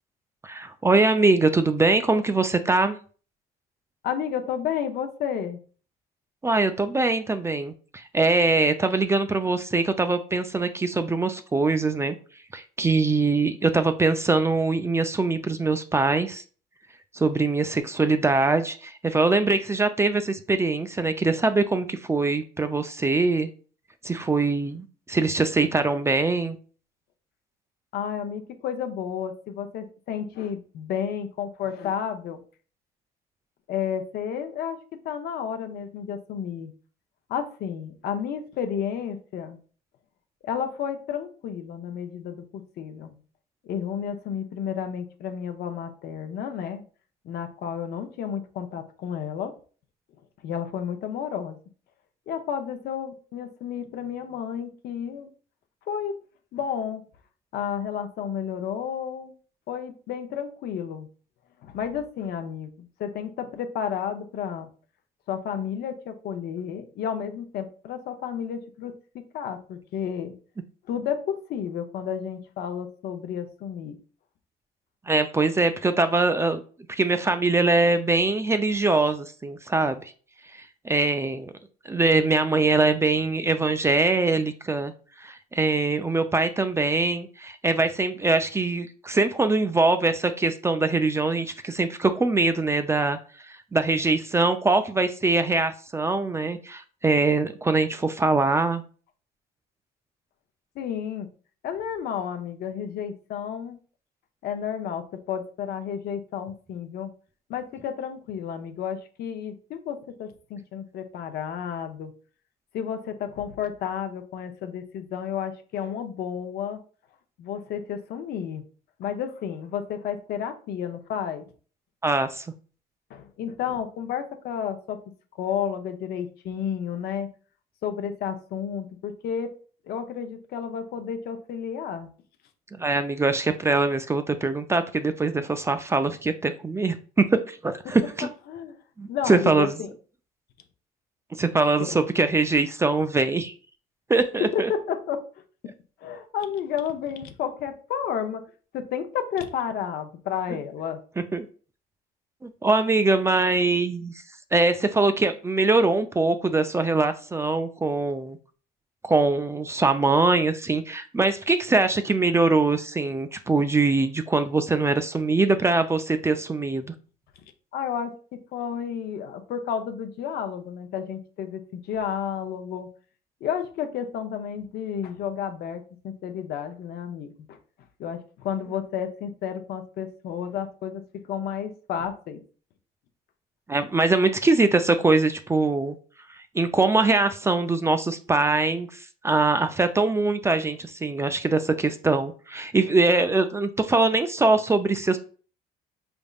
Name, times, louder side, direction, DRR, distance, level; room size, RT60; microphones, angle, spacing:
voice 1, 0.4-3.0 6.4-12.2 12.5-16.4 17.1-23.5 24.0-26.6 75.1-76.6 76.9-80.1 80.8-81.5 81.9-84.9 85.2-93.2 93.5-98.8 122.0-122.5 132.8-138.3 139.0-139.7 141.4-143.5 144.1-144.7 151.3-151.5 152.4-154.1 154.5-158.4 159.0-166.9 183.7-186.0 186.5-195.2, right 3 dB, 15° right, 9 dB, 0.4 m, -23 dB
voice 2, 4.0-5.6 27.9-32.4 33.7-34.8 35.0-36.7 37.3-39.6 40.4-43.1 43.6-46.8 47.2-49.5 50.4-51.6 52.3-55.3 55.9-56.2 56.5-57.0 57.5-59.3 59.7-61.1 61.6-64.7 65.3-68.9 69.3-70.3 70.9-74.0 91.4-91.5 100.8-101.3 101.6-103.8 104.4-107.1 107.5-112.1 112.7-116.8 117.4-118.6 119.0-121.4 123.1-125.0 125.4-127.3 127.8-129.5 129.9-132.1 137.8-138.0 138.2-138.8 139.1-139.9 141.8-142.0 144.4-145.2 146.0-148.5 148.7-151.0 167.7-168.1 168.5-172.9 173.4-177.6 178.0-181.0 181.3-182.4, left 8 dB, 70° left, 7 dB, 0.7 m, -31 dB
5.0 x 3.4 x 2.4 m, 0.40 s
cardioid pair, 110°, 17 cm